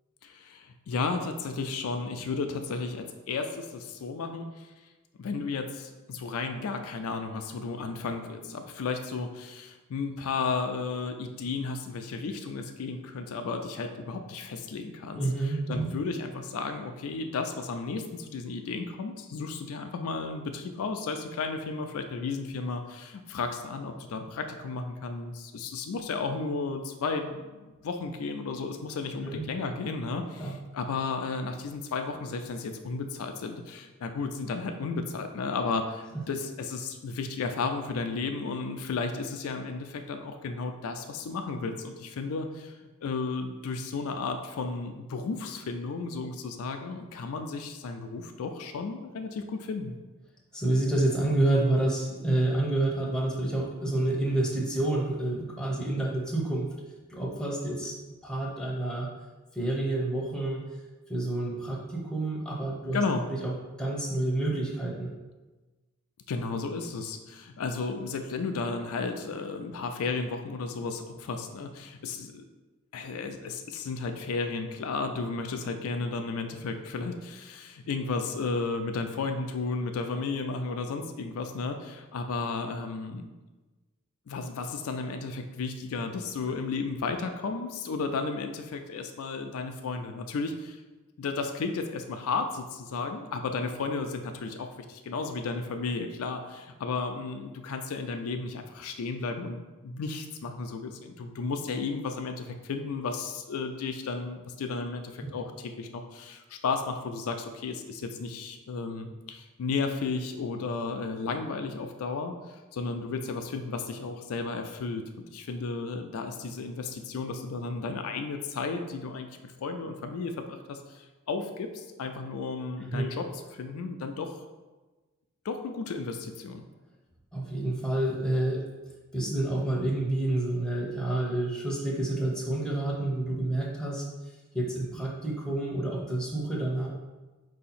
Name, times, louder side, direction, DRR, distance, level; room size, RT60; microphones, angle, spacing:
voice 1, 0.2-4.7 5.2-15.2 15.7-50.0 62.9-63.3 66.3-72.5 72.9-83.3 84.3-90.8 91.2-115.0 115.3-124.4 125.4-126.6, left 4 dB, 65° left, 6 dB, 0.4 m, -33 dB
voice 2, 15.1-15.9 29.2-29.4 30.4-30.5 50.5-56.7 57.1-58.0 58.2-59.1 59.5-60.7 61.1-63.0 63.4-63.5 63.8-65.1 105.2-105.3 122.8-123.2 127.3-128.7 129.1-136.9, right 2 dB, 5° left, -3 dB, 0.7 m, -29 dB
4.6 x 2.8 x 4.1 m, 1.2 s
head